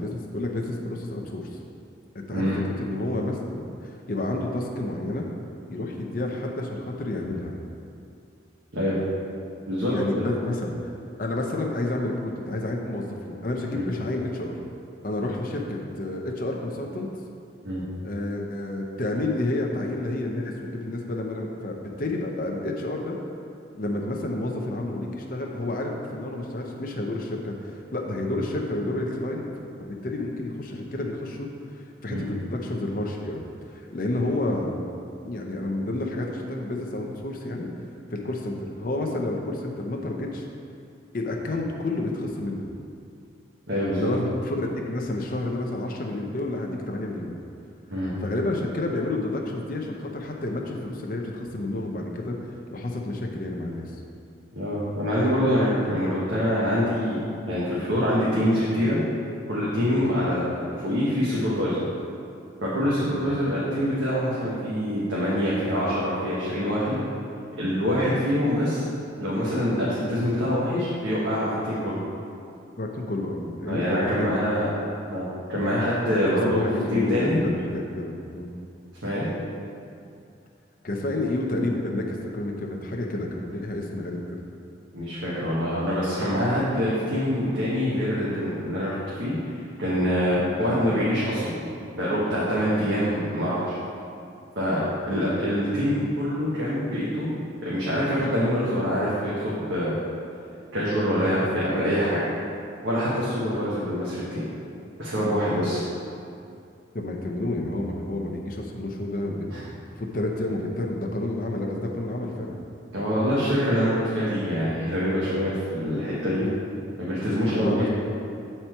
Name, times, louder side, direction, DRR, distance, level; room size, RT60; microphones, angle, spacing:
voice 1, 0.0-1.5 2.1-5.2 5.7-7.5 9.9-10.9 11.2-14.6 15.0-17.1 18.0-23.2 23.7-29.5 29.8-31.5 31.7-34.9 35.2-37.7 38.1-40.4 41.1-42.7 44.0-47.4 48.2-52.4 52.7-53.9 63.0-63.2 72.8-74.6 76.3-78.5 80.8-84.4 90.4-90.6 106.9-109.5 110.0-112.6 116.3-116.5 117.5-117.9, left 2 dB, 45° left, 0 dB, 0.6 m, -30 dB
voice 2, 9.7-10.3 13.7-13.9 17.6-17.8 32.1-32.2 43.7-44.1 47.9-48.1 54.5-57.2 57.5-59.0 59.5-61.8 62.6-67.0 67.6-68.9 69.2-72.0 73.7-74.6 75.1-76.6 76.9-77.4 79.0-79.3 84.9-88.9 89.1-89.3 89.8-91.5 91.9-93.8 94.5-97.3 97.6-100.0 100.7-102.2 102.8-104.4 105.0-105.8 109.5-109.6 112.9-116.4 117.0-117.9, equal, 80° right, -9 dB, 1.4 m, -25 dB
8.0 x 4.4 x 4.5 m, 2.5 s
head